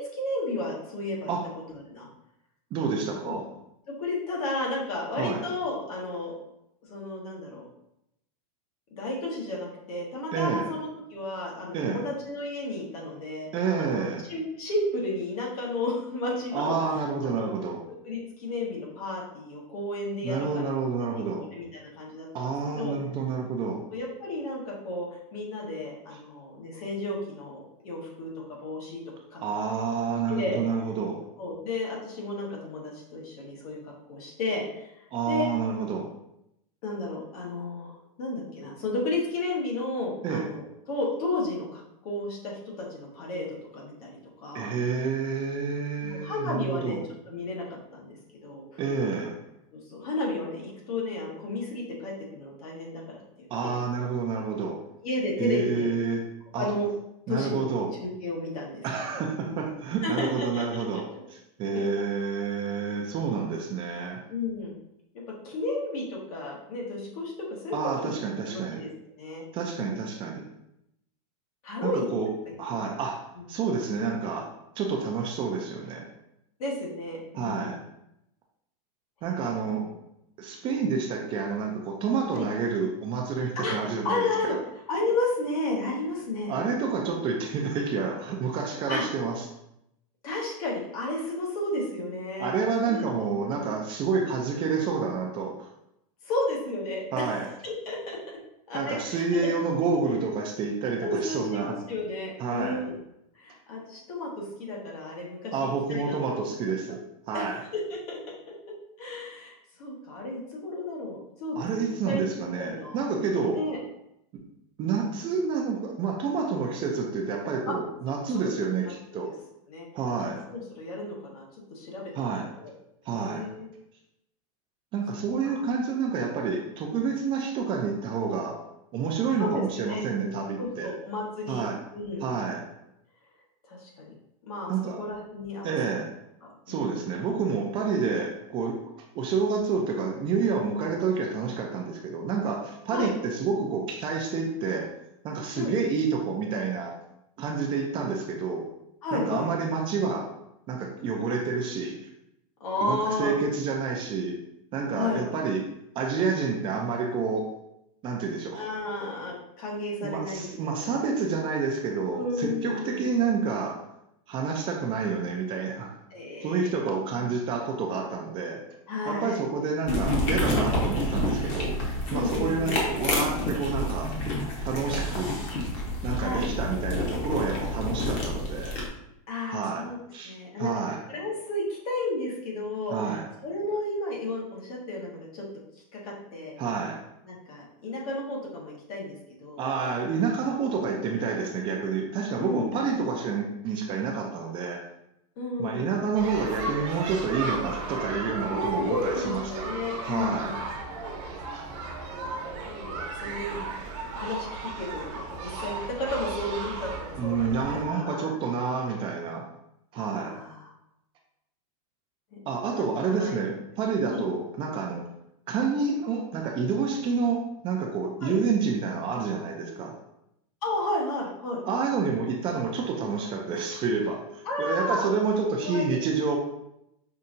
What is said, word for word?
記念日はそういえば見たあ、ことあるな。どうでしたか？独立ただ、なんか割はい。とあの、そのなんだろう、大都市じゃなくて、たまええ。たまその時はあの友ええ。達の家にいたので、えあのえ。シンシンプルに田舎の町のああ、なるほどなるほあのど。独立記念日のパーティーを公園でやなるるからほどなるほどなるほど。見に来るみたいな感じだったんですけああ、など、るほどなるほど。やっぱりなんかこう、みんなであのね、星条旗の洋服とか帽子とか買ってああ、なるほどきて、なるほど。そう、で、私もなんか友達と一緒にそういう格好をして、でああ、なるほど。なんだろう、あの、なんだっけな、その独立記念日のええ。あの、と当時の格好をした人たちのパレードとか見たりとえ、かそう、へえ、なる花火はね、ちほど。ょっと見れなかったんですけど、ええ。そうそう、花火はね、行くとね、あの混みすぎて帰ってくるの大変だからって言って、ああ、なるほどなるほど。家でテレビでへえ、あ、他の都なる市のほど。中継を見たんですよ。なるほどなるほど。へえ、そうなんですね。うん。やっぱ記念日とか、ね、年越しとかそういうああ、時に確かに確かに。楽しいですよね。確かに確かに。なんかハロウィンなんかこうはい、あ、うん。そうですね、なんか、ちょっと楽しそうですよね。ですね、うん。はい。なんかあの、スペインでしたっけ？あのなんかこうトマトはい。投げるお祭りみあ、たいのあるじゃないですか。あるある。ありますねありますね。あれとかちょっと行ってみたい気は昔からしあ、てます。確かに、あれすごそうですよね。あれはなんかもう、なんかすごい弾けれそうだなと。そうですよね。はい。あれ、なんか水泳用のゴーグルとかして行ったりとかしそうそう、そうな。しますよね。うん。はい。あたしトマト好きだから、あれ昔あ、行きたい僕もトマト好なと思ってました。きです。はい。そうか、あれいつ頃だろう。そうであすね、れいつなんで一回行ってすかね。みたいな。なんかけど、ね。夏なのか、ま、トマトの季節っていうとやっぱりあ、こう、夏そうですよね、きっと。夏ですよね。じゃあ、はい。そろそろやるのかな、ちょっと調べてみはい。よう。はい。へえ。なんかそういうそっか。感じのなんかやっぱり、特別な日とかに行った方が面白いそうのかもしれまですね。せんね、旅って。そうそう、お祭り、はい。うん。はい。確かに。まあ、なんかそこら辺に合わせてええ、か、うん。そうですね。僕もパリでこう、お正月をっていうか、ニューイヤーを迎えた時は楽しかったんですけど、なんかパリっはい。てすごくこう期待して行って、なんかすげえはい。いいとこみたいな感じで行ったんですけど、なんかあんまはいはい。り街はなんか汚れてるし、なんか清ああ。潔じゃないし、なんかはい。やっぱりアジア人ってあんまりこう、なんて言うんでしょう。ああ、歓迎されま、ないみすま、たいな。差別じゃないですけど、積うん。極的になんか話したくないよねみたいな雰囲気とかをええ。感じたことがあったので、やっぱりはい。そこでなんか嫌だなとは思ったんですけど、ま、そこでなんかこう、わってこうなんか、楽しくなんかではい。きたみたいなところはやっぱ楽しかったので。ああ、そはうですね。あ、い。なんかね、はい。フランス行きたいんですけど、はい。それも今いわおっしゃったようなのがちょっと引っかかって、はい。なんか田舎の方とかも行きたいんですけどああ、田舎の方とか行ってみたいですね、逆に。確かに僕もうん。パリとかしかにしかいなかったので、ま、田うん。舎の方が逆にもうちょっといいのかなとかいうようなことも思ったりしました。ね。はい。そういう話聞くけど、実際行った方もそう言うんだったらうーん、そうなんだななんかちょっとなみたいな。はい。ああ。ね、あ、あとあれですはい。ね、パリだうん。となんかあの、簡易のなんか移動式のなんかこうはい。遊園地みたいなのあるじゃないですか。ああ、はいはいはい。ああいうのにも行ったのもちょっと楽しかったです、そういえば。あややっぱりそれもちょっとあ、はい。非日常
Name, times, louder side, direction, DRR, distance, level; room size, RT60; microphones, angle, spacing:
voice 1, 0.0-1.3 1.7-2.1 3.2-3.4 3.9-6.3 6.8-7.6 9.0-13.5 13.8-16.8 17.2-17.5 18.0-20.7 21.1-22.5 22.8-22.9 23.9-29.0 29.3-29.4 30.3-30.6 31.4-34.9 35.3-35.5 36.8-44.1 44.4-44.7 46.0-47.0 47.3-48.2 48.4-48.8 49.7-53.8 55.0-55.9 56.6-56.9 57.3-61.0 61.7-62.0 64.3-64.7 65.4-68.2 68.5-68.9 69.2-69.4 69.7-69.9 71.6-72.1 72.5-72.9 73.3-73.5 76.6-77.8 79.3-79.9 82.3-82.4 83.5-83.8 84.0-84.6 84.9-86.5 88.9-89.0 90.2-92.5 92.8-93.5 96.2-98.2 98.7-99.5 101.0-102.9 103.4-106.2 106.6-106.7 107.3-108.2 108.5-108.6 109.0-113.1 113.5-113.8 117.7-117.8 118.6-119.2 119.7-119.9 120.2-121.4 121.7-122.7 123.1-123.7 125.4-125.5 129.4-130.0 130.6-132.2 133.7-134.1 134.4-135.8 136.4-137.1 142.9-143.1 145.5-145.7 149.0-149.5 152.6-153.3 154.9-155.2 158.6-161.0 162.1-163.0 166.1-166.7 167.2-167.3 167.6-167.8 168.9-169.4 172.1-172.8 176.2-176.5 179.3-180.0 180.2-183.1 183.4-185.4 185.9-186.6 187.2-190.0 192.4-192.9 195.4-196.0 198.5-200.6 201.8-203.7 204.0-208.3 209.9-210.7 212.3-212.4 212.7-213.4 214.1-214.3 218.2-218.4 220.6-221.6 224.4-225.1 225.6-226.0, left 2 dB, 65° left, -2 dB, 1.4 m, -33 dB
voice 2, 2.7-3.4 5.2-5.4 10.3-10.7 11.7-12.0 13.5-14.2 16.5-17.8 20.2-21.4 22.3-23.8 29.4-31.2 35.1-36.1 40.2-40.5 44.5-47.0 48.8-49.4 53.5-54.8 55.4-56.2 56.5-56.7 57.3-57.9 58.8-61.0 61.3-64.2 67.7-68.8 69.5-70.5 71.8-72.3 72.6-76.1 77.3-77.8 79.2-79.8 80.4-84.2 86.5-89.3 92.4-95.7 97.1-97.5 98.7-101.8 102.4-102.8 105.5-107.0 107.3-107.6 111.6-113.6 114.3-114.4 114.8-119.3 119.9-120.4 122.2-122.5 123.1-123.5 124.9-128.6 128.9-130.9 131.5-131.8 132.2-132.6 134.7-135.0 135.6-136.1 136.7-138.8 139.1-144.9 145.2-146.9 147.4-148.7 149.1-150.3 150.7-152.0 152.8-154.4 154.7-155.6 156.0-157.5 158.0-158.6 160.0-163.8 164.3-165.9 166.4-168.6 169.1-171.8 172.1-174.2 174.6-175.3 176.0-178.8 179.5-179.9 180.1-181.0 182.9-183.3 186.6-187.0 189.6-194.8 195.6-199.7 200.0-200.5 207.2-209.4 209.9-210.4 212.5-215.0 215.5-219.9 221.7-226.4, right 5 dB, 25° right, 2 dB, 0.4 m, -29 dB
sound 1, 169.9-178.9, left 1 dB, 35° left, 1.0 m, -28 dB
sound 2, 196.2-207.9, right 3 dB, 50° right, 0.9 m, -35 dB
5.4 x 2.7 x 2.6 m, 0.82 s
supercardioid pair, 150°, 20 cm